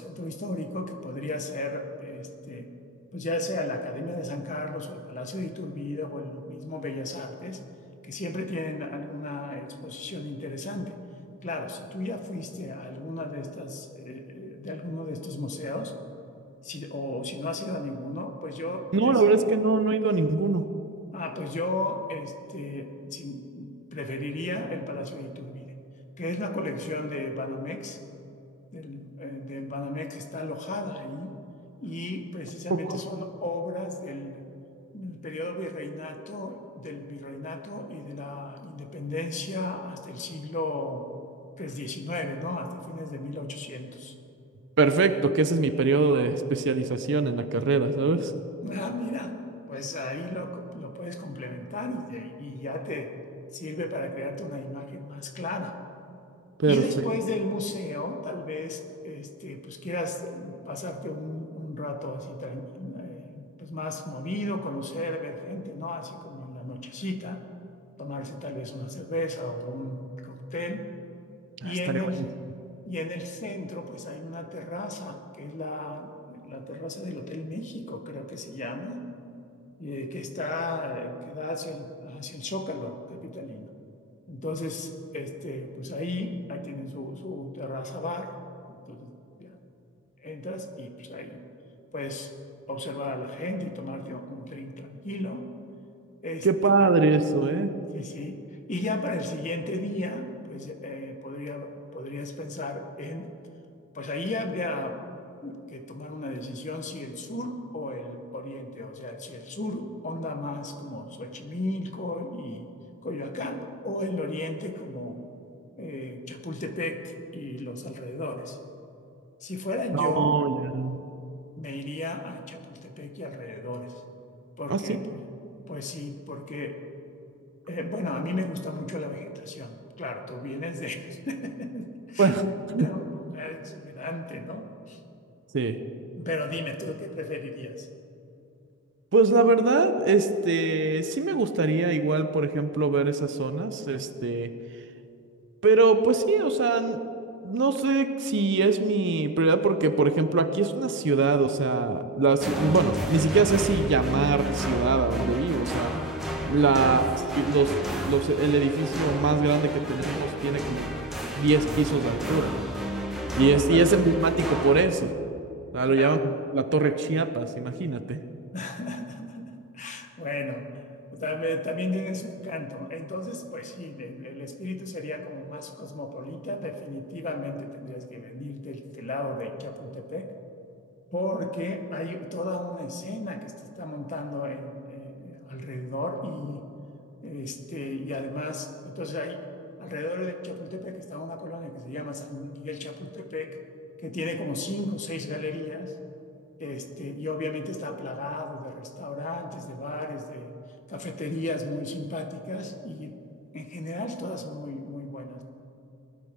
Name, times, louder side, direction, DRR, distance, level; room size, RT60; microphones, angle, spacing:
voice 1, 0.0-2.7 3.1-7.6 8.0-10.9 11.4-15.9 16.6-19.5 21.1-25.7 26.2-28.0 28.7-31.4 31.8-34.4 34.9-41.0 41.6-44.1 48.6-49.3 49.7-53.1 53.5-55.7 56.7-67.4 68.0-70.9 71.6-72.3 72.8-79.1 79.8-83.7 84.3-88.3 88.7-89.1 89.4-89.6 90.2-91.4 91.9-92.3 92.7-95.5 96.2-96.5 96.8-96.9 97.9-98.4 98.7-103.3 103.9-105.0 105.4-112.7 113.0-115.2 115.8-118.6 119.4-120.5 121.6-124.0 124.6-125.2 125.7-126.8 127.7-132.3 132.8-135.0 136.2-137.9 156.7-157.0 163.7-164.0 165.9-166.2 168.5-170.8 171.1-180.3 181.1-186.6 187.2-189.4 189.8-193.6 194.0-196.0 196.6-200.5 200.9-203.1 203.5-205.4, left 1 dB, 35° left, 6 dB, 0.9 m, -34 dB
voice 2, 18.9-20.7 32.7-33.0 44.8-48.3 56.6-56.8 71.6-72.3 96.4-97.7 119.9-121.0 124.7-125.0 132.2-132.4 132.7-132.9 135.5-135.8 139.1-144.5 145.6-147.0 147.4-155.9 156.4-157.8 158.0-160.9 161.4-162.5 163.4-165.2 165.7-166.2 166.5-168.2, right 3 dB, 55° right, 11 dB, 0.6 m, -23 dB
sound 1, 152.4-164.8, equal, ahead, 1.0 m, -32 dB
19.0 x 12.0 x 3.6 m, 2.7 s
head